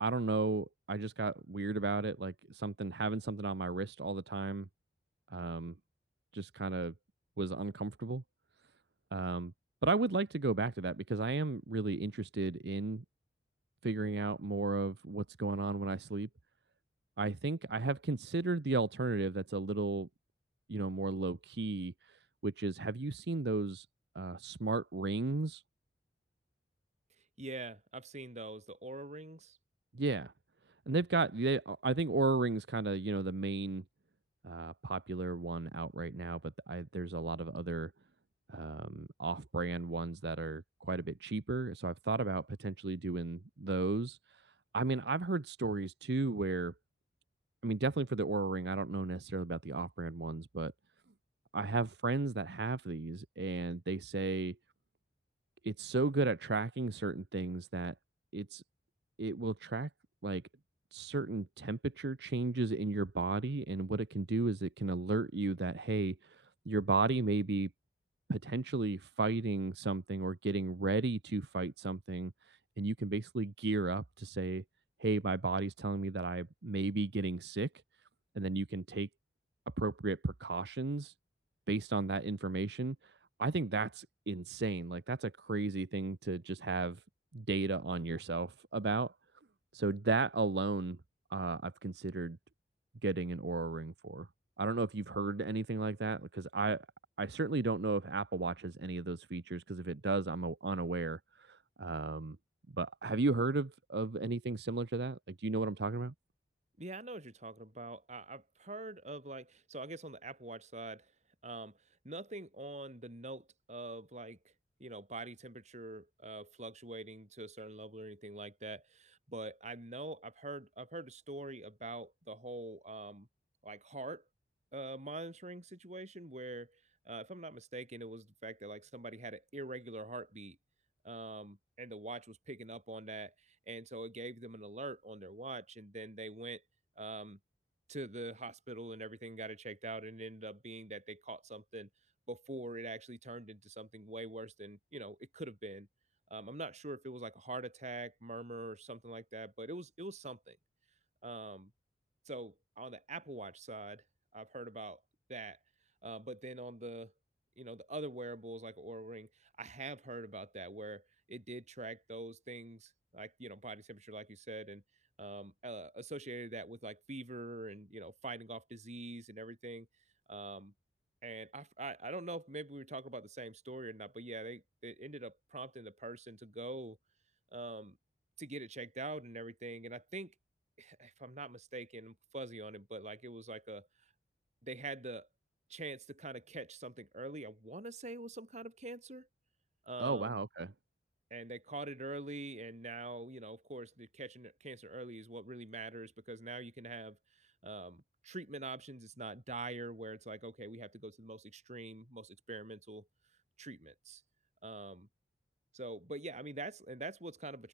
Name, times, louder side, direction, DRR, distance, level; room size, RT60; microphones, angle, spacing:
voice 1, 0.0-4.7 5.3-5.7 6.3-6.9 7.4-8.2 9.1-9.5 9.8-13.0 13.8-16.3 17.2-20.1 20.7-23.9 24.1-25.6 29.9-30.3 30.9-33.8 34.4-37.9 38.5-44.4 44.7-46.7 47.6-50.7 51.5-54.6 55.6-57.9 58.3-58.6 59.2-59.9 60.2-60.4 60.9-67.7 68.3-74.6 75.0-77.7 78.3-79.1 79.8-81.1 81.7-83.1 83.4-87.0 87.3-89.1 89.7-91.0 91.3-92.4 93.0-94.3 94.6-96.9 97.2-102.4 102.7-106.1 190.0-190.7, right 3 dB, 70° right, 0.8 m, -34 dB
voice 2, 27.4-29.6 106.8-111.1 111.4-111.8 112.0-114.5 114.8-123.3 123.6-124.2 124.7-126.8 127.0-130.6 131.0-136.6 137.0-137.4 137.9-141.9 142.3-145.9 146.3-150.6 151.2-151.7 152.3-154.0 154.3-155.0 155.3-155.6 156.0-157.1 157.6-164.8 165.2-169.9 170.3-170.7 171.2-177.0 177.5-178.0 178.4-180.3 180.8-183.9 184.6-185.3 185.7-189.3 189.9-190.4 191.3-203.1 203.6-204.2 204.6-205.1 205.7-207.7, right 2 dB, 40° right, 5.7 m, -45 dB
open air
head